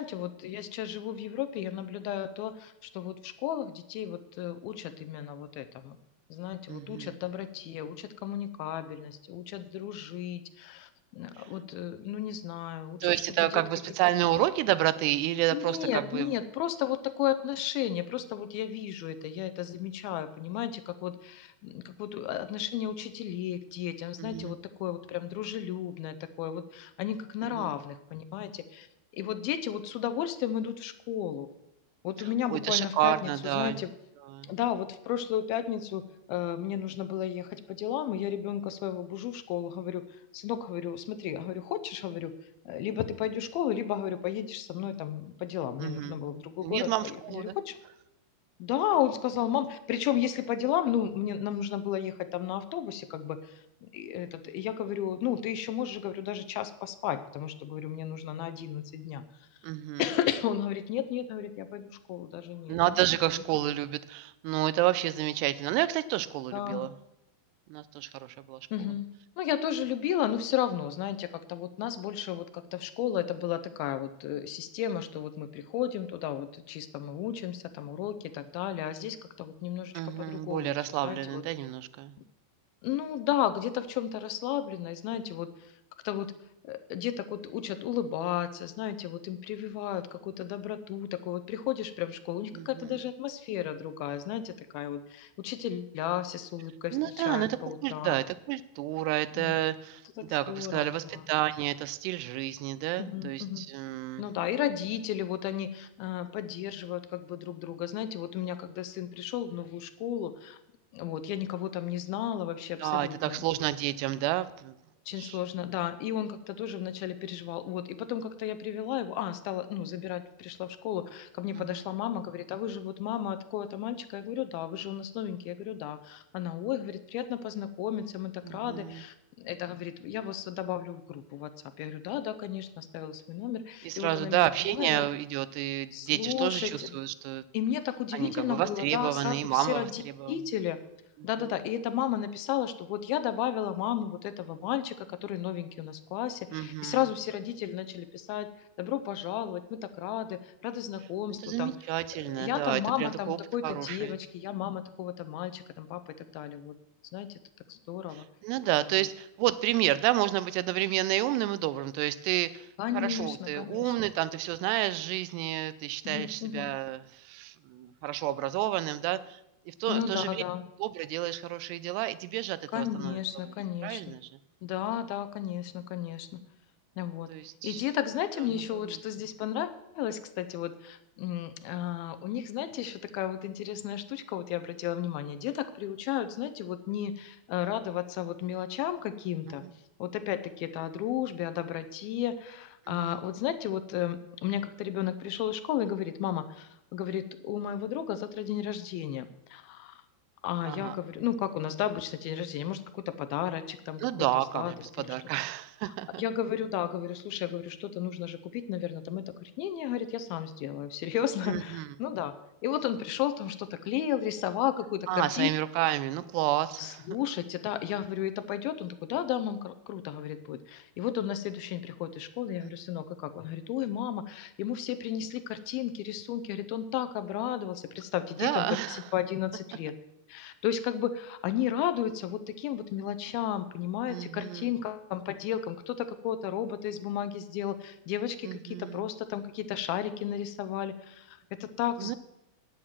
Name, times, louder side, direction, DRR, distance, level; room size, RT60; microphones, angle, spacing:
voice 1, 0.0-6.0 6.3-13.1 13.4-13.6 15.5-28.9 29.2-31.5 32.0-33.9 34.4-36.0 36.3-40.0 40.3-42.3 42.7-47.8 48.6-53.5 53.8-59.2 60.0-63.0 66.5-66.9 68.7-69.1 69.4-81.4 82.8-85.5 86.0-86.3 86.7-98.2 99.4-99.5 100.2-100.9 103.0-103.7 104.2-110.6 110.9-113.4 115.1-131.5 131.8-135.1 135.9-137.0 137.5-140.0 140.3-140.8 141.2-145.0 145.2-148.5 148.8-151.7 152.3-156.0 156.3-156.8 157.1-157.3 157.7-158.2 162.8-163.9 166.1-166.7 169.9-170.6 172.7-174.2 174.6-176.4 177.0-177.3 177.6-189.6 190.0-199.9 200.4-204.0 204.5-205.2 206.2-212.3 212.6-215.5 216.8-229.9 230.3-242.2, left 11 dB, 80° left, 11 dB, 2.3 m, -33 dB
voice 2, 6.7-7.2 11.4-11.5 13.0-16.3 24.2-24.6 27.5-27.7 32.2-33.8 34.2-34.5 45.8-46.2 46.6-47.6 59.6-60.0 62.7-66.9 67.7-68.6 79.9-82.2 92.5-93.0 96.9-104.2 112.8-114.8 115.2-115.4 121.6-121.9 128.4-129.0 133.8-137.4 138.1-139.9 140.2-140.4 146.5-147.0 151.4-153.4 153.6-154.2 158.1-162.7 162.9-169.4 169.7-170.4 170.8-173.2 173.8-174.3 177.3-177.8 178.5-179.0 189.5-189.7 192.9-193.2 200.7-201.0 204.0-206.2 211.5-211.9 215.1-217.2 222.6-222.7 228.4-229.0 234.1-234.7 238.4-239.1 242.0-242.2, right 15 dB, 90° right, 16 dB, 2.7 m, -30 dB
9.4 x 8.7 x 7.3 m, 0.89 s
omnidirectional pair, 4.7 m